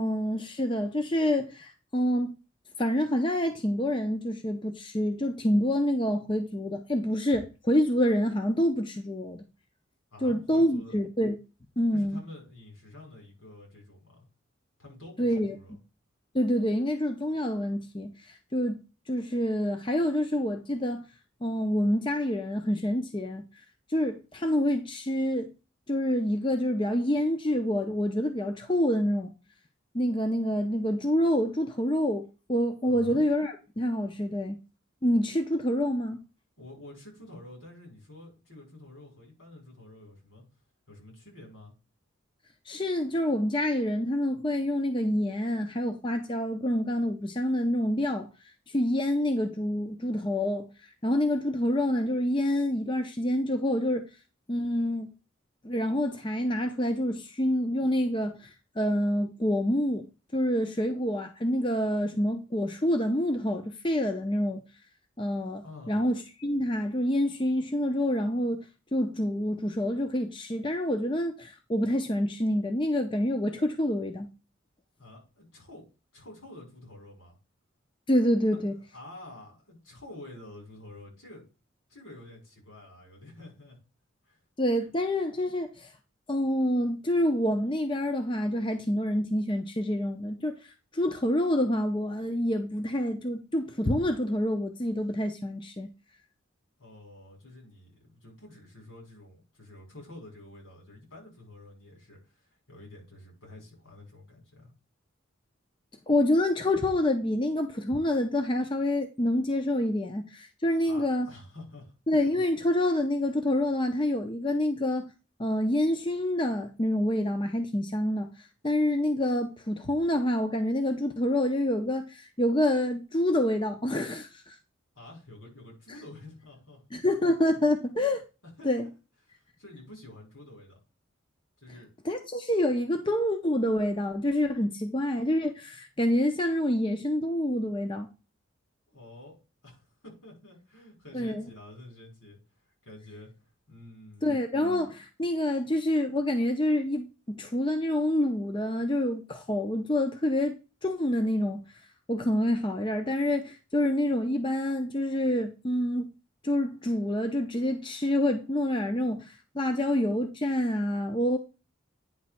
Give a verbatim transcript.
嗯，是的，就是，嗯，反正好像也挺多人就是不吃，就挺多那个回族的，哎，不是回族的人好像都不吃猪肉的，就是啊，回族的都不吃，对，这是他嗯，们饮食上的一个这种吗？他们都不吃猪对，肉。对对对，应该就是宗教的问题，就是就是还有就是我记得，嗯，我们家里人很神奇，就是他们会吃，就是一个就是比较腌制过，我觉得比较臭的那种，那个那个那个猪肉猪头肉，我我觉得啊，有点儿不太好吃。对，你吃猪头肉吗？我我吃猪头肉，但是你说这个猪头肉和一般的猪头肉有什么有什么区别吗？是，就是我们家里人他们会用那个盐，还有花椒，各种各样的五香的那种料去腌那个猪猪头，然后那个猪头肉呢，就是腌一段时间之后，就是嗯，然后才拿出来就是熏，用那个呃果木，就是水果啊，那个什么果树的木头就废了的那种，呃，然啊，后熏它，就是烟熏，熏了之后，然后就煮煮熟了就可以吃。但是我觉得我不太喜欢吃那个，那个感觉有个臭臭的味道。啊，臭臭臭的猪头肉吗？对对对对，啊，臭味道的猪头肉，这个这个有点奇怪了，有点。对，但是就是，嗯，就是我们那边儿的话，就还挺多人挺喜欢吃这种的。就是猪头肉的话，我也不太就就普通的猪头肉，我自己都不太喜欢吃。哦，就是你就不只是说这种就是有臭臭的这个味道的，就是一般的猪头肉你也是有一点就是不太喜欢的这种感觉啊。我觉得臭臭的比那个普通的都还要稍微能接受一点，就是那啊，个，对，因为臭臭的那个猪头肉的话，它有一个那个呃烟熏的那种味道嘛，还挺香的。但是那个普通的话，我感觉那个猪头肉就有个有个猪的味道。啊，有个有个猪的味道。对，就是你不喜欢猪的味道，就是它就是有一个动物的味道，就是很奇怪，就是感觉像那种野生动物的味道。哦，很神奇对。啊，很神奇，感觉嗯对，然后那个就是我感觉就是一除了那种卤的，就是口做的特别重的那种，我可能会好一点儿。但是就是那种一般就是嗯，就是煮了就直接吃，会弄点儿那种辣椒油蘸啊，我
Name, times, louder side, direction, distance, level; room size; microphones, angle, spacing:
voice 1, 0.0-2.3 2.8-9.4 10.2-11.4 11.8-12.2 15.2-15.6 16.3-21.0 21.4-23.4 23.9-25.5 25.9-29.3 29.9-34.6 35.0-36.2 42.7-48.3 48.7-50.6 51.0-54.1 54.5-55.1 55.6-60.1 60.3-64.6 65.2-68.6 68.9-74.3 78.1-78.8 84.6-85.9 86.3-95.9 106.1-111.3 112.1-115.1 115.4-124.6 126.9-128.2 128.6-128.9 132.0-138.1 141.1-141.4 144.2-151.6 152.1-156.1 156.4-161.4, left 1 dB, 25° left, 0.7 m, -27 dB
voice 2, 10.1-11.0 11.9-14.2 14.8-15.8 32.9-33.2 36.6-40.4 40.9-41.7 65.6-66.0 75.0-75.9 76.1-77.4 78.5-81.5 81.9-83.8 84.2-84.4 96.8-104.7 110.8-111.9 124.9-126.8 128.4-128.9 129.3-130.8 131.6-131.9 138.9-139.4 139.6-143.3 143.7-144.4, left 2 dB, 85° left, 5.3 m, -48 dB
9.5 x 3.2 x 5.9 m
head